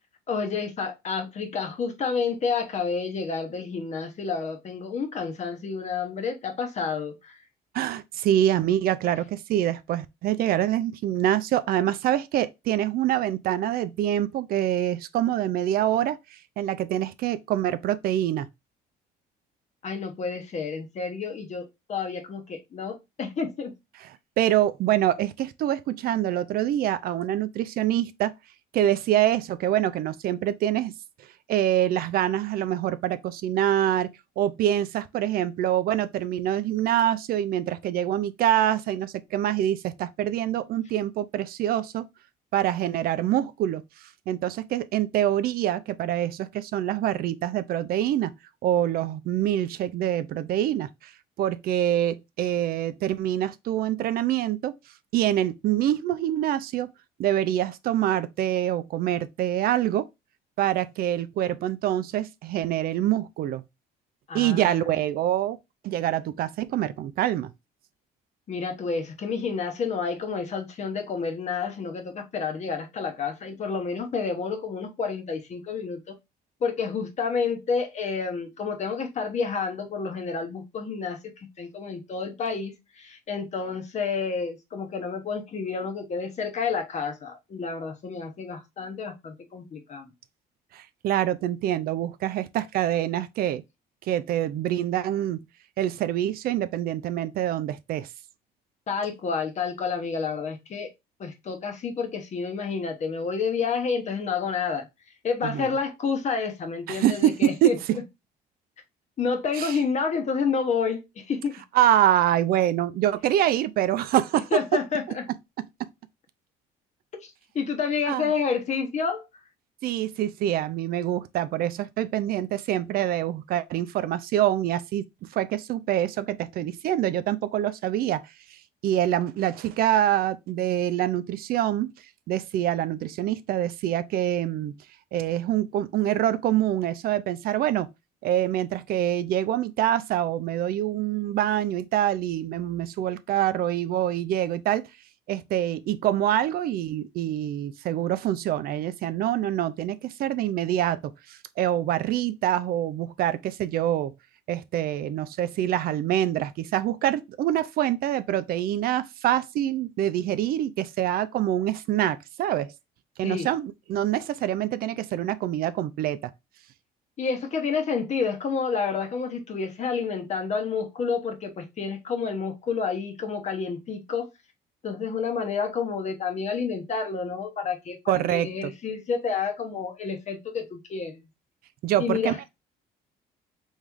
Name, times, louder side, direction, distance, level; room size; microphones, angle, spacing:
voice 1, 0.3-7.4 19.8-23.7 64.3-64.9 68.5-76.2 76.6-90.1 98.9-100.9 101.2-104.9 105.2-107.8 109.2-111.6 114.5-115.2 117.5-119.2 163.2-163.5 167.2-174.3 174.8-181.2 182.0-182.4, left 5 dB, 45° left, 1.0 m, -29 dB
voice 2, 7.7-18.5 24.0-24.1 24.4-28.3 28.7-30.9 31.5-34.1 34.4-42.0 42.5-43.8 44.3-48.3 48.6-51.1 51.4-54.7 55.1-56.9 57.2-60.1 60.6-63.6 64.3-65.6 65.8-67.5 90.7-93.6 94.1-95.4 95.8-98.1 105.4-105.7 106.9-108.0 109.6-109.8 111.7-114.5 118.1-118.3 119.8-128.2 128.8-131.9 132.3-134.7 135.1-137.9 138.2-144.8 145.3-154.1 154.5-162.7 163.2-166.3 178.1-178.7 181.8-182.5, right 12 dB, 60° right, 0.4 m, -25 dB
3.3 x 3.1 x 3.5 m
cardioid pair, 110°, 17 cm